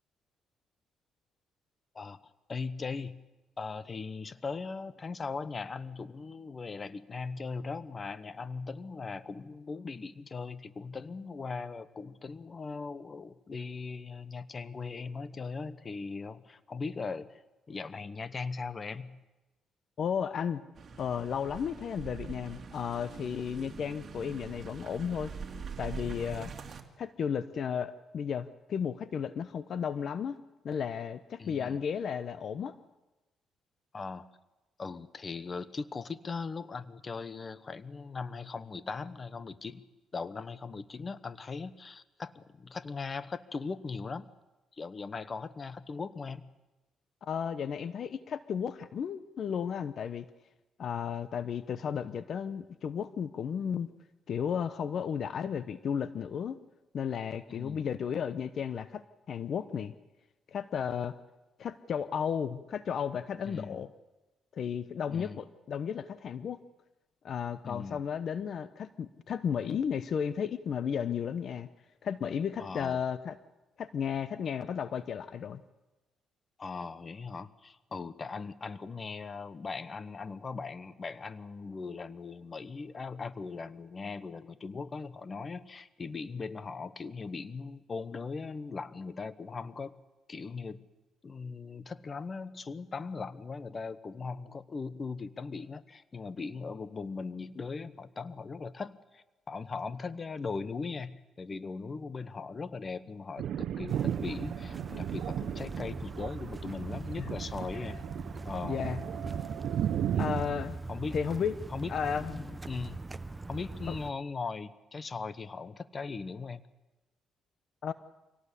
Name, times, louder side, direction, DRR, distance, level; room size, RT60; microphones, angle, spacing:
voice 1, 1.9-3.2 3.6-19.2 31.4-31.8 33.9-34.3 34.8-39.8 40.1-44.3 44.7-46.4 57.5-57.8 63.4-63.8 65.1-65.4 67.6-68.0 72.6-73.0 76.6-90.0 90.3-90.8 91.2-108.0 108.4-108.8 110.1-110.4 110.9-111.2 111.7-113.0 113.5-116.7, left 4 dB, 35° left, 14 dB, 1.0 m, -39 dB
voice 2, 20.0-20.6 21.0-25.3 25.8-26.5 27.0-30.4 30.6-32.8 47.3-50.2 50.8-53.9 54.3-56.6 56.9-59.9 60.5-61.2 61.6-63.9 64.5-66.6 67.2-71.7 72.0-73.4 73.8-75.6 107.2-107.3 108.6-109.0 110.2-110.8 111.1-111.5 111.9-112.5 117.8-117.9, left 7 dB, 60° left, 13 dB, 0.9 m, -34 dB
sound 1, 20.8-26.8, right 5 dB, 45° right, 2.6 m, -43 dB
Thunder, 103.4-110.6, right 10 dB, 70° right, 0.9 m, -35 dB
sound 2, 103.9-114.1, right 3 dB, 15° right, 0.9 m, -42 dB
25.0 x 18.0 x 8.4 m, 1.1 s
cardioid pair, 90°, 0 cm